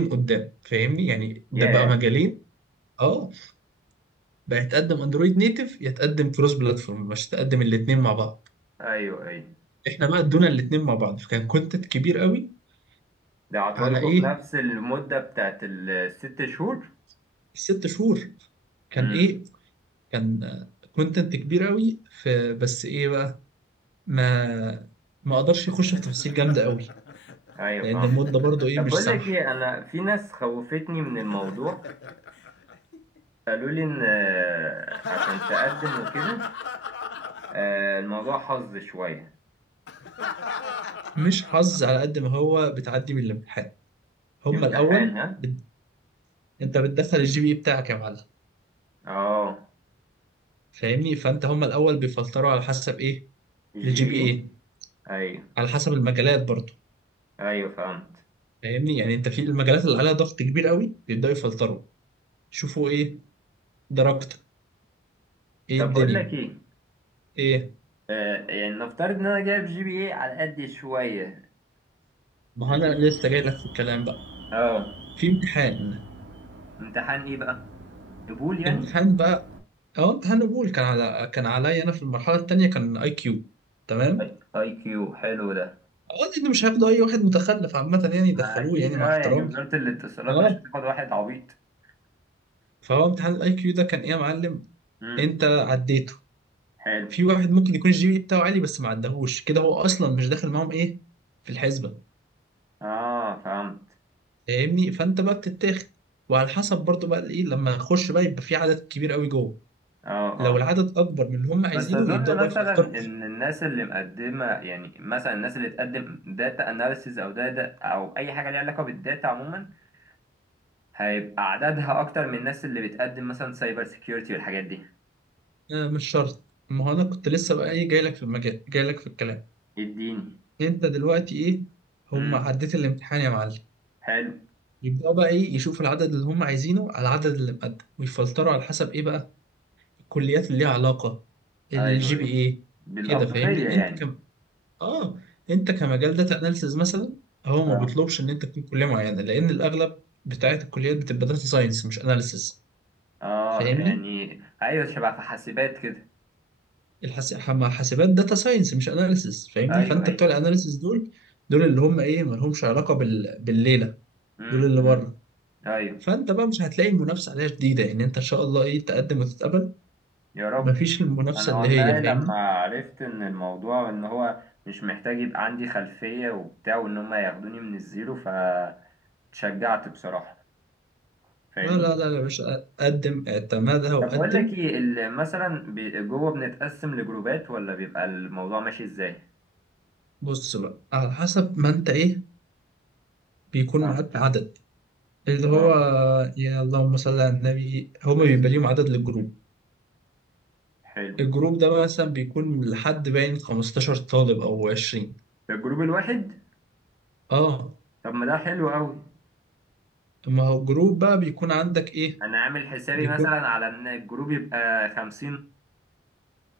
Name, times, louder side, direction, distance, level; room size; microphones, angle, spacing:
voice 1, 0.0-2.3 3.0-3.5 4.5-8.4 9.8-12.5 13.8-14.3 17.6-18.3 18.9-19.4 20.1-20.7 21.0-23.4 24.1-24.8 25.2-26.9 27.8-29.3 41.2-43.7 44.4-45.1 45.4-45.6 46.6-48.2 50.8-53.2 53.8-54.5 55.6-56.6 58.6-61.8 62.5-63.2 63.9-64.3 65.7-66.2 67.4-67.7 72.6-74.2 75.2-76.0 78.7-79.4 79.9-83.4 83.9-84.3 86.1-89.5 90.3-90.5 92.8-94.6 95.2-96.1 97.1-101.0 101.5-102.0 104.5-105.8 106.3-109.5 110.4-112.5 112.8-112.9 125.7-126.4 126.7-129.4 130.6-131.6 132.1-133.6 134.8-137.7 138.0-139.2 140.1-141.2 141.7-142.6 143.0-144.1 144.8-145.2 145.5-147.1 147.4-150.0 150.3-152.5 153.6-154.0 157.0-161.1 161.5-163.9 164.5-165.1 166.1-169.7 170.6-172.3 181.6-184.5 190.2-192.2 193.5-194.5 195.3-199.3 201.2-205.1 207.3-207.7 210.2-212.1 212.9-213.3, right 4 dB, 65° right, 0.4 m, -22 dB
voice 2, 1.5-1.9 8.8-9.5 13.5-16.9 19.0-19.3 27.6-28.2 28.8-31.8 33.5-36.5 37.5-39.3 44.5-45.4 49.0-49.6 53.7-54.4 55.0-55.5 57.4-58.1 65.8-66.6 68.1-71.4 72.7-73.0 74.5-75.0 76.8-77.6 78.3-78.9 84.2-85.7 88.4-91.4 95.0-95.2 96.8-97.2 102.8-103.8 110.0-110.6 111.7-119.7 120.9-124.9 129.8-130.4 132.1-132.4 134.0-134.4 141.7-142.3 142.9-144.0 147.7-147.9 153.2-156.0 159.7-160.2 164.4-165.0 165.6-166.0 170.3-170.7 171.3-178.8 179.3-180.3 181.5-181.9 184.0-189.2 193.8-194.0 195.5-195.7 200.8-201.2 205.5-206.4 208.0-209.1 212.2-215.4, right 2 dB, 15° right, 0.7 m, -28 dB
Laughter, 25.3-29.4 31.1-33.2 34.9-38.0 38.2-38.4 39.9-42.0, left 6 dB, 75° left, 0.4 m, -34 dB
Alarm, 72.7-79.6, right 2 dB, 90° right, 1.4 m, -43 dB
5.2 x 5.1 x 3.9 m
head